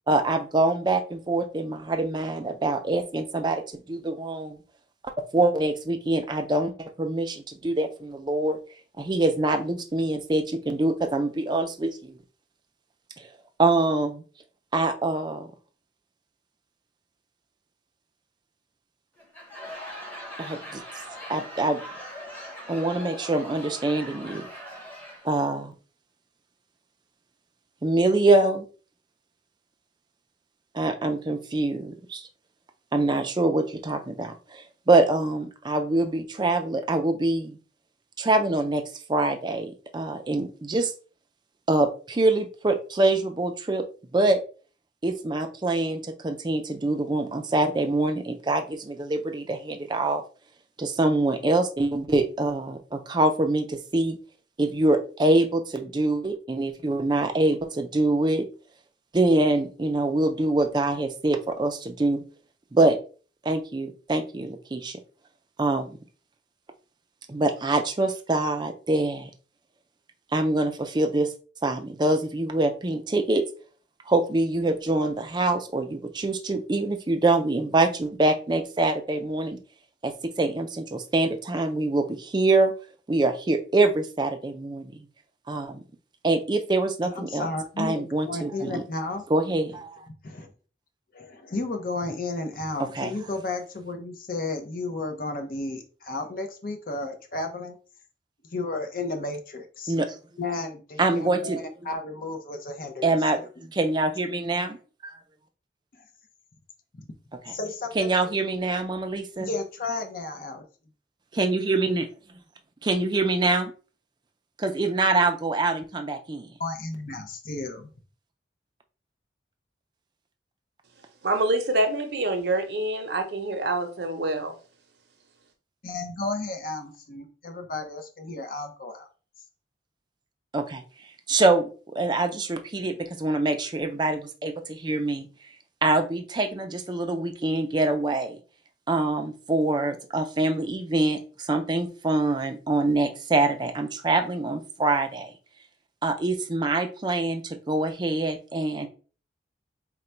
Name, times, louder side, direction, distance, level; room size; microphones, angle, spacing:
voice 1, 0.1-3.6 3.9-4.6 5.0-8.6 9.0-12.2 13.2-13.3 13.6-14.2 14.7-15.5 20.4-20.8 21.3-21.8 22.7-24.5 25.2-25.7 27.8-28.6 30.7-32.3 32.9-37.6 38.2-38.8 39.1-40.9 41.7-43.8 44.1-44.4 45.0-50.2 50.8-54.2 54.6-58.4 59.1-62.2 62.7-63.0 63.4-65.0 65.6-66.0 67.3-69.3 70.3-71.3 71.6-73.4 74.1-79.6 80.0-82.7 83.1-84.9 85.5-85.8 86.2-87.5 87.8-88.8 89.3-90.1 92.9-93.1 99.9-100.2 101.0-101.6 103.0-104.8 105.0-105.2 107.5-107.6 108.0-109.5 111.3-112.1 112.8-113.7 114.6-116.5 130.5-130.8 131.3-135.3 135.8-138.4 138.9-145.3 146.0-148.9, right 2 dB, 25° right, 0.4 m, -25 dB
Laughter / Crowd, 19.2-25.4, equal, 10° left, 0.9 m, -40 dB
voice 2, 87.0-89.2 90.2-90.5 91.1-97.8 98.5-99.9 100.4-103.7 107.5-107.9 108.2-108.3 109.4-110.6 116.6-117.9 125.8-129.1, left 2 dB, 50° left, 0.7 m, -33 dB
voice 3, 121.2-124.5, right 2 dB, 65° right, 0.7 m, -26 dB
3.8 x 2.2 x 4.3 m
head